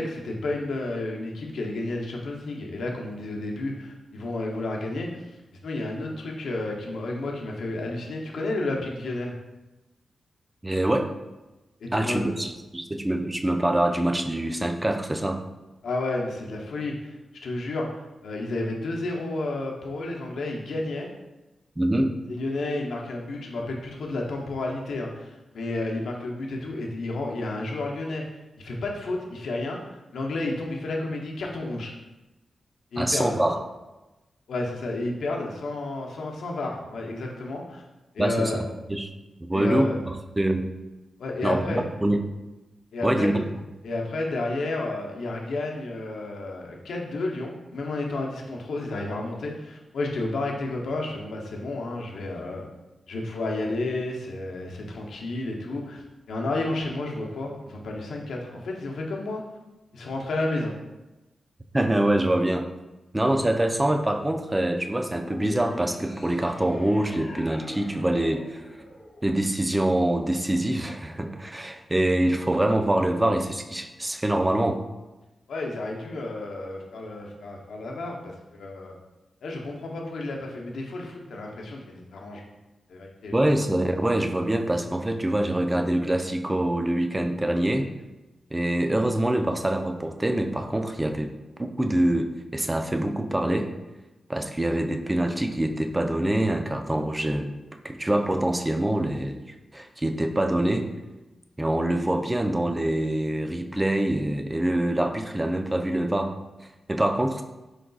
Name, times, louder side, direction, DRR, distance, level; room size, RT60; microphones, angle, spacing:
voice 1, 0.0-5.1 5.6-9.3 11.8-12.3 15.8-17.1 17.4-17.9 18.2-21.1 22.3-28.2 28.6-31.9 32.9-33.4 34.5-37.8 38.1-38.6 39.5-40.0 41.2-41.8 42.9-43.5 43.8-52.7 53.1-59.4 59.9-60.8 75.5-78.9 79.4-82.4 82.9-83.3, left 2 dB, 90° left, 0 dB, 0.7 m, -31 dB
voice 2, 10.6-11.1 11.9-15.4 21.8-22.1 33.0-33.6 38.2-39.1 39.4-40.7 41.4-41.6 42.0-42.2 43.0-43.4 61.7-62.6 63.1-68.6 69.2-74.8 83.3-87.9 88.5-91.3 91.6-93.7 94.3-97.5 97.8-99.5 99.7-100.9 101.6-106.3 106.9-107.4, right 1 dB, 15° right, 5 dB, 0.3 m, -25 dB
sound 1, 65.2-69.7, left 1 dB, 40° left, 0.8 m, -41 dB
4.7 x 3.8 x 2.3 m, 1.0 s
wide cardioid pair, 130°, 0 cm